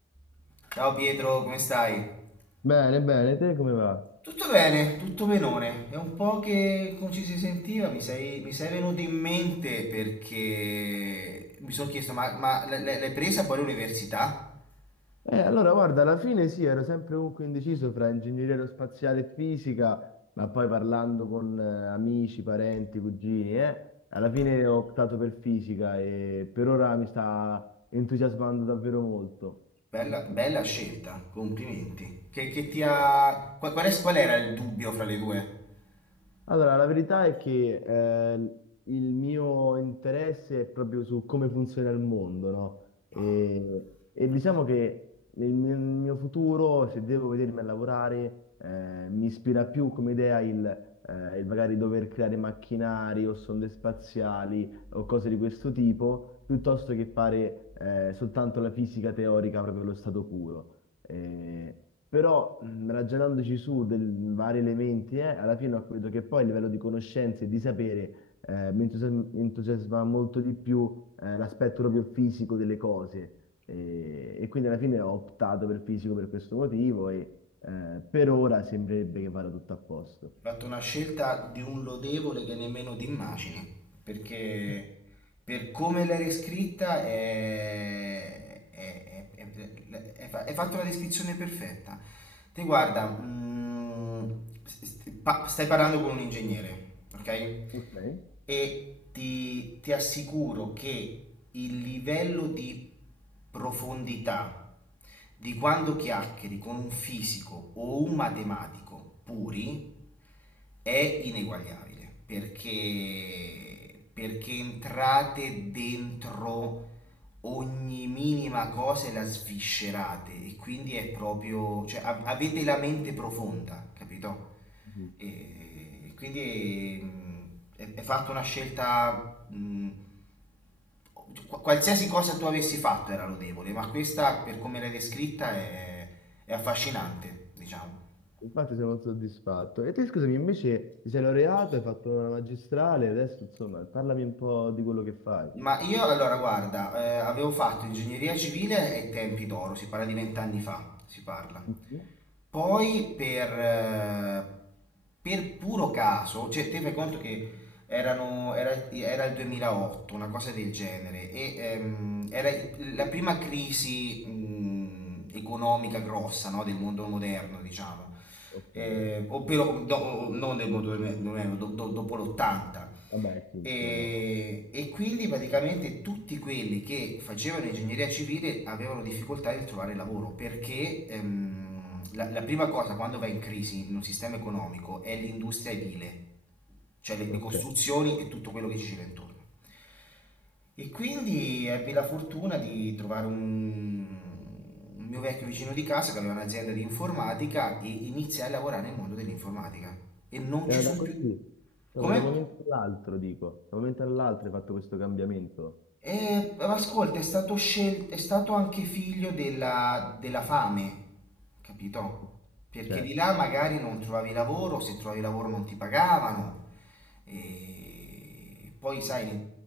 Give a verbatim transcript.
Ciao Pietro, come stai? Bene, bene, te come va? Tutto bene, tutto benone. È un po' che non ci si sentiva, mi sei, mi sei venuto in mente perché mi sono chiesto, ma, ma l- l- l'hai presa poi l'università? Eh, allora guarda, alla fine sì, ero sempre comunque indeciso fra ingegneria aerospaziale e fisica, ma poi parlando con eh, amici, parenti, cugini, eh, alla fine ho optato per fisica e per ora mi sta entusiasmando davvero molto. Bella, bella scelta, complimenti. Che, che ti ha... Qual, qual è- qual era il dubbio fra le due? Allora, la verità è che eh, il mio interesse è proprio su come funziona il mondo, no? E, e diciamo che nel mio, nel mio futuro, se devo vedermi a lavorare, eh, mi ispira più come idea il, eh, il magari dover creare macchinari o sonde spaziali o cose di questo tipo, piuttosto che fare eh, soltanto la fisica teorica proprio allo stato puro. Eh, però mh, ragionandoci su del, vari elementi, eh, alla fine ho capito che poi a livello di conoscenze e di sapere eh, mi entusiasma, mi entusiasma molto di più eh, l'aspetto proprio fisico delle cose. E, e quindi alla fine ho optato per fisico per questo motivo e eh, per ora sembrerebbe che vada tutto a posto. Hai fatto una scelta di un lodevole che nemmeno ti immagini, perché per come l'hai scritta è, è, è, è- è fa- hai fatto la descrizione perfetta. Te guarda, mm, st- pa- stai parlando con un ingegnere, ok? Ok. E ti, ti assicuro che il livello di profondità di quando chiacchieri con un fisico o un matematico puri è ineguagliabile perché, perché entrate dentro ogni minima cosa e la sviscerate e quindi è proprio, cioè av- avete la mente profonda, capito? Mhm. E quindi mm, è, è fatta una scelta, mm, qualsiasi cosa tu avessi fatto era lodevole, ma questa per come l'hai descritta è, è affascinante, diciamo. Infatti sono molto soddisfatto. E te scusami, invece ti sei laureato, hai fatto una magistrale, adesso insomma parlami un po' di quello che fai. Ma io allora guarda, eh, avevo fatto ingegneria civile ai tempi d'oro, si parla di vent'anni fa, si parla. Mhm. Poi per, eh, per puro caso, cioè te fai conto che erano, era, era il duemilaotto, una cosa del genere, e ehm, era la prima crisi mh, economica grossa, no, del mondo moderno, diciamo. Ok. Eh, ovvero do- non del mondo moderno, do- do- dopo l'ottanta. Vabbè, sì, insomma. E, e quindi praticamente tutti quelli che facevano ingegneria civile avevano difficoltà di trovare lavoro perché ehm, la, la prima cosa quando vai in crisi in un sistema economico è l'industria edile, cioè le, le Ok. costruzioni e tutto quello che ci gira intorno. E quindi ebbi la fortuna di trovare un, un mio vecchio vicino di casa che aveva un'azienda di informatica e iniziai a lavorare nel mondo dell'informatica. E non È ci andata sono più... così. No, da un Come? momento all'altro, dico. Da un momento all'altro hai fatto questo cambiamento. E, ascolta, è stato scelto, è stato anche figlio della, della fame, capito? Perché di là Certo. magari non trovavi lavoro, se trovavi lavoro non ti pagavano. E poi, sai,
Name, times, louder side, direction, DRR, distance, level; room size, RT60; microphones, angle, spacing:
voice 1, 0.7-2.1 4.2-14.4 29.9-35.5 43.1-43.3 80.4-83.6 84.1-84.8 85.5-94.3 94.7-96.8 97.1-97.8 98.5-98.8 99.1-101.1 101.5-102.8 103.5-104.6 105.1-109.8 110.9-113.9 114.2-116.8 117.4-124.4 125.2-127.5 127.8-129.9 131.3-136.1 136.5-138.0 145.5-151.7 152.5-154.5 155.2-173.3 173.6-186.2 187.0-189.4 189.7-190.2 190.8-200.0 200.3-201.2 202.0-202.3 206.0-211.0 211.6-212.1 212.7-216.6 217.3-219.4, equal, 10° left, 0 dB, 2.9 m, -31 dB
voice 2, 2.6-4.0 15.3-20.1 20.4-23.9 24.1-27.7 27.9-29.5 30.3-30.4 32.9-33.0 36.5-38.5 38.9-42.7 43.2-43.9 44.2-45.0 45.4-48.3 48.6-50.8 51.1-57.5 57.8-60.6 61.1-61.7 62.1-68.1 68.4-73.3 73.7-77.3 77.6-80.3 84.7-84.8 97.7-98.2 124.9-125.1 126.2-126.3 138.4-145.5 151.7-152.1 168.5-169.0 173.1-174.1 187.3-187.6 200.7-201.4 201.9-205.7 212.9-213.1, left 4 dB, 70° left, 15 dB, 0.5 m, -28 dB
20.5 x 7.0 x 9.3 m, 0.77 s
head